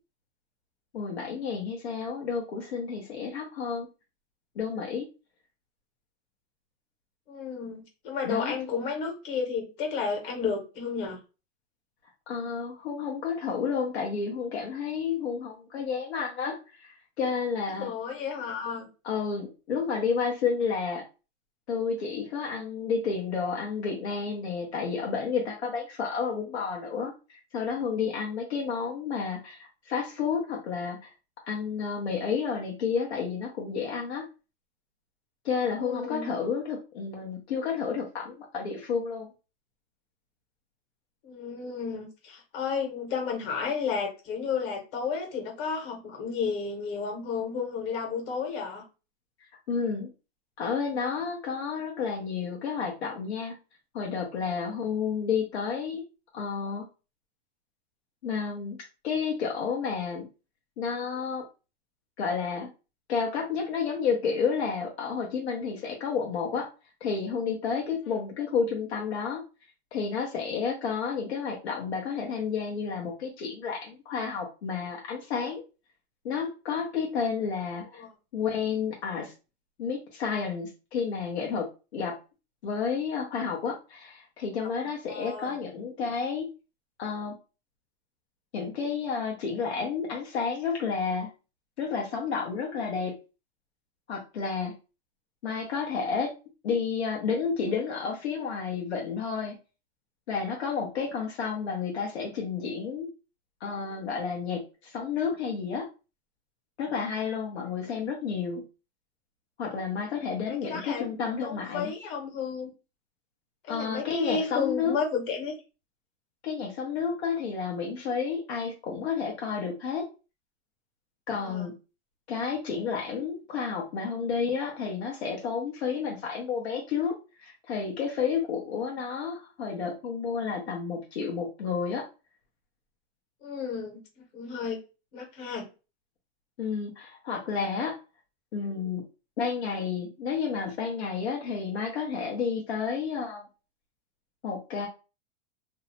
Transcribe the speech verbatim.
mười bảy ngàn hay sao á, đô của Sinh thì sẽ thấp hơn đô Mỹ. Ừm, nhưng mà đồ Đó. ăn của mấy nước kia thì chắc là ăn được Hương nhỉ? Ờ, Hương hông có thử luôn, tại vì Hương cảm thấy Hương hông có dám ăn á, cho nên là Ủa, vậy hả? ừ, lúc mà đi qua Sinh là tôi chỉ có ăn đi tìm đồ ăn Việt Nam nè, tại vì ở bển người ta có bán phở và bún bò nữa. Sau đó Hương đi ăn mấy cái món mà fast food hoặc là ăn, ơ, mì Ý rồi này kia á, tại vì nó cũng dễ ăn á. Cho nên là Hương hông có Ừm, thử thực ừm, chưa có thử thực phẩm ở địa phương luôn. ừm. Ơi, cho mình hỏi là, kiểu như là, tối á thì nó có hoạt động gì nhiều hông Hương? Hương thường đi đâu buổi tối vậy? Ừm, ở bên đó có rất là nhiều cái hoạt động nha. Hồi đợt là Hương đi tới, ờ, mà cái chỗ mà nó, gọi là, cao cấp nhất, nó giống như, kiểu là, ở Hồ Chí Minh thì sẽ có quận một á, thì Hương đi tới cái Ừm. vùng cái khu trung tâm đó, thì nó sẽ có những cái hoạt động bạn có thể tham gia như là một cái triển lãm khoa học mà ánh sáng. Nó có cái tên là Ờ. When Arts Meet Science, khi mà nghệ thuật gặp với, ơ, khoa học á, thì trong đó nó sẽ có Ờ. những cái, ờ, những cái, ơ, triển lãm ánh sáng rất là rất là sống động, rất là đẹp. Hoặc là Mai có thể đi, ơ, đứng chỉ đứng ở phía ngoài vịnh thôi, và nó có một cái con sông và người ta sẽ trình diễn, ờ, gọi là, nhạc sóng nước hay gì á, rất là hay luôn, mọi người xem rất nhiều. Hoặc là Mai có thể Mấy đến cái đó những cái là trung tâm thương tốn mại. phí hông Hương? Ý là Ờ, mấy cái nhạc cái sóng Hương nước mới vừa kể mấy cái nhạc sóng nước á thì là miễn phí, ai cũng có thể coi được hết. ờ. Còn cái triển lãm khoa học mà Hương đi á thì nó sẽ tốn phí, mình phải mua vé trước, thì cái phí của nó hồi đợt Hương mua là tầm một triệu một người á. Ừm, cũng hơi mắc ha. Ừm, hoặc là á, ừm, ban ngày nếu như mà ban ngày á thì Mai có thể đi tới, ơ, một cái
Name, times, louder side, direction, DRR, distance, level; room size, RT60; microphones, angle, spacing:
voice 1, 0.9-3.9 4.6-5.1 8.2-8.5 12.3-17.9 19.0-21.0 21.7-31.1 31.5-34.2 35.4-39.3 49.7-50.1 50.6-53.5 53.9-56.0 56.3-56.8 58.2-58.8 59.0-60.3 60.8-61.4 62.2-62.7 63.1-66.7 67.0-69.4 69.9-75.6 76.2-78.0 78.3-79.3 79.8-81.7 81.9-82.2 82.6-86.5 87.0-87.3 88.5-91.3 91.8-93.1 94.1-94.7 95.4-96.3 96.6-99.6 100.3-103.1 103.6-105.9 106.8-108.6 109.6-111.9 113.7-115.0 116.4-120.1 121.3-121.7 122.3-127.1 127.4-132.0 136.6-137.9 138.5-139.0 139.4-143.4 144.4-144.9, left 6 dB, 90° left, -1 dB, 0.8 m, -31 dB
voice 2, 7.3-11.2 17.8-18.9 35.8-36.4 41.2-48.8 68.1-68.2 78.0-78.1 84.6-84.7 85.1-85.5 107.8-107.9 110.5-111.1 111.4-112.7 113.7-115.5 121.4-121.7 133.4-134.8 135.1-135.6, left 5 dB, 55° left, 2 dB, 1.1 m, -32 dB
2.6 x 2.0 x 2.7 m, 0.31 s
hypercardioid pair, 125°, 32 cm